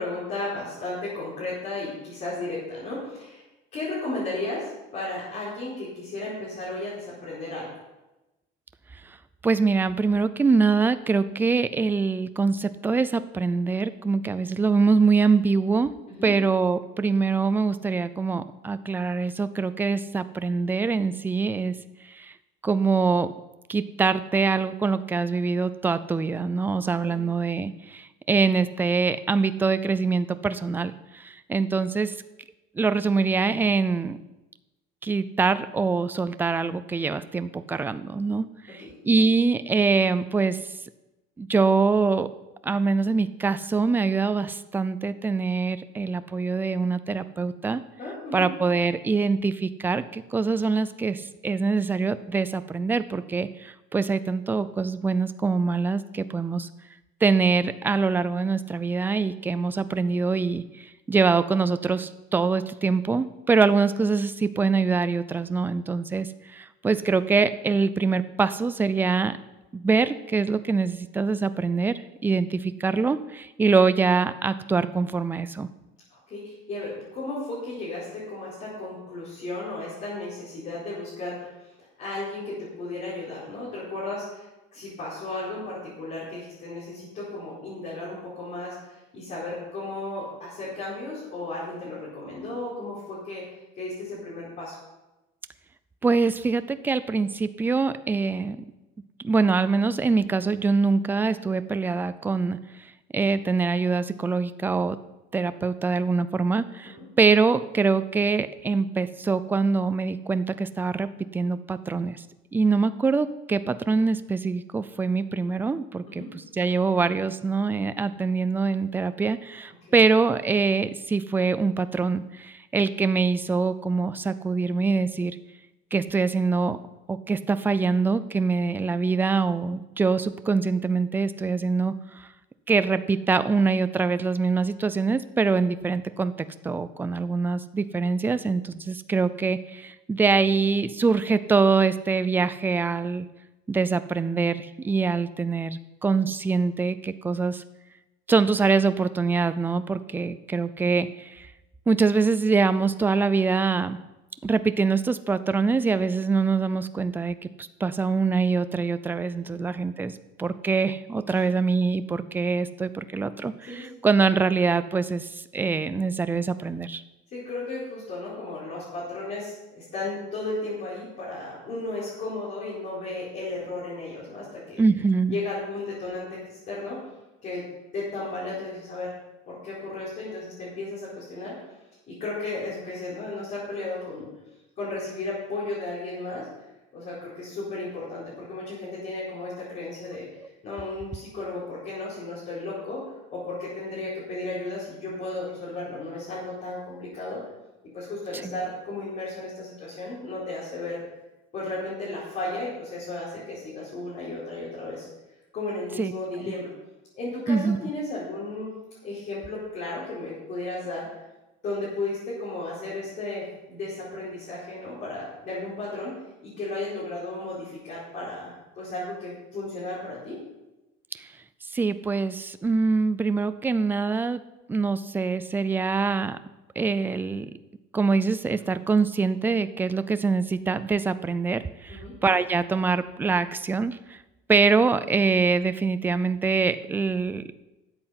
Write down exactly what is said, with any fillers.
Pregunta bastante concreta y quizás directa, ¿no? ¿Qué recomendarías para alguien que quisiera empezar hoy a desaprender algo? Pues mira, primero que nada, creo que el concepto de desaprender, como que a veces lo vemos muy ambiguo, Ujú. pero primero me gustaría como aclarar eso. Creo que desaprender en sí es como quitarte algo con lo que has vivido toda tu vida, ¿no? O sea, hablando de en este ámbito de crecimiento personal. Entonces, lo resumiría en quitar o soltar algo que llevas tiempo cargando, ¿no? Okey. Y, eh, pues, yo, al menos en mi caso, me ha ayudado bastante tener el apoyo de una terapeuta Ah, ujú. para poder identificar qué cosas son las que es es necesario desaprender, porque, pues, hay tanto cosas buenas como malas que podemos tener a lo largo de nuestra vida y que hemos aprendido y llevado con nosotros todo este tiempo, pero algunas cosas sí pueden ayudar y otras no. Entonces, pues creo que el primer paso sería ver qué es lo que necesitas desaprender, identificarlo y luego ya actuar conforme a eso. Okey. Y a ver, ¿cómo fue que llegaste como a esta conclusión o a esta necesidad de buscar a alguien que te pudiera ayudar, no? ¿Te recuerdas si pasó algo en particular que dijiste: "Necesito como indagar un poco más y saber cómo hacer cambios", o alguien te lo recomendó? ¿Cómo fue que que diste ese primer paso? Pues fíjate que al principio, eh, bueno, al menos en mi caso, yo nunca estuve peleada con, eh, tener ayuda psicológica o terapeuta de alguna forma, Ujú. pero creo que empezó cuando me di cuenta que estaba repitiendo patrones. Y no me acuerdo qué patrón en específico fue mi primero, porque, Ujú. pues, ya llevo varios, ¿no?, eh, atendiendo en terapia, Okey. pero, eh, sí fue un patrón el que me hizo como sacudirme y decir: "¿Qué estoy haciendo o qué está fallando que me la vida o yo subconscientemente estoy haciendo que repita una y otra vez las mismas situaciones, pero en diferente contexto o con algunas diferencias?". Entonces, creo que de ahí surge todo este viaje al desaprender y al tener consciente qué cosas son tus áreas de oportunidad, ¿no? Porque creo que muchas veces llevamos toda la vida repitiendo estos patrones y a veces no nos damos cuenta de que, pues, pasa una y otra y otra vez. Entonces, la gente es: "¿Por qué otra vez a mí? ¿Y por qué esto y por qué lo otro?". Sí, sí, sí. Cuando en realidad, pues, es, eh, necesario desaprender. Sí, creo que justo, ¿no? Como los patrones están todo el tiempo ahí para uno es cómodo y no ve el error en ellos, ¿no? Hasta que Ujú. llega algún detonante externo que te tambalea, tú dices: "A ver, ¿por qué ocurrió esto?". Entonces te empiezas a cuestionar y creo que eso que decías, ¿no? De no estar peleado con con recibir apoyo de alguien más, o sea, creo que es superimportante, porque mucha gente tiene como esta creencia de: "No, un psicólogo, ¿por qué no? Si no estoy loco, o, ¿por qué tendría que pedir ayuda si yo puedo resolverlo?". No es algo tan complicado y, pues, justo el Sí. estar como inmerso en esta situación no te hace ver, pues, realmente la falla y, pues, eso hace que sigas una y otra y otra vez como en el Sí, mismo claro. dilema. En tu caso, Ujú. ¿tienes algún ejemplo claro que me pudieras dar donde pudiste como hacer este desaprendizaje, ¿no? Para de algún patrón y que lo hayas logrado modificar para, pues, algo que funcionara para ti. Sí, pues, mm, primero que nada, no sé, sería el, como dices, estar consciente de qué es lo que se necesita desaprender Ujú. para ya tomar la acción, pero, eh, definitivamente l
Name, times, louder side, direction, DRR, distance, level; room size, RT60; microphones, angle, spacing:
voice 1, 0.0-3.4 3.7-7.7 16.1-16.3 27.0-27.2 38.8-39.0 48.0-48.5 76.1-81.6 82.0-93.4 93.7-94.8 106.8-107.0 116.1-116.3 119.8-120.0 150.1-150.3 159.4-159.6 161.3-161.4 163.7-163.9 167.3-174.8 175.3-177.0 177.4-177.6 177.9-179.2 179.5-181.6 182.1-184.3 184.8-186.5 186.9-190.3 190.6-197.4 197.9-201.0 201.5-205.1 205.5-206.7 207.2-208.7 209.0-211.0 211.6-220.4 231.9-232.2, left 2 dB, 40° left, -9 dB, 4.6 m, -34 dB
voice 2, 9.4-15.9 16.2-21.7 22.1-22.3 22.6-23.3 23.7-32.1 32.8-34.2 35.0-40.6 41.4-42.3 42.6-47.8 48.3-56.7 57.2-69.4 69.7-75.7 96.0-98.6 99.2-102.6 103.1-105.0 105.3-112.2 112.5-116.2 116.5-125.4 125.9-126.8 127.1-132.3 132.7-136.3 136.6-143.3 143.7-147.6 148.3-151.5 151.9-154.0 154.4-167.0 174.8-175.4 206.0-206.1 207.5-207.8 221.1-221.3 221.7-224.4 224.7-226.4 226.8-227.5 227.9-234.0 234.5-237.4, right 4 dB, 10° right, 12 dB, 0.3 m, -24 dB
13.0 x 7.8 x 5.8 m, 1.0 s
cardioid pair, 170°, 21 cm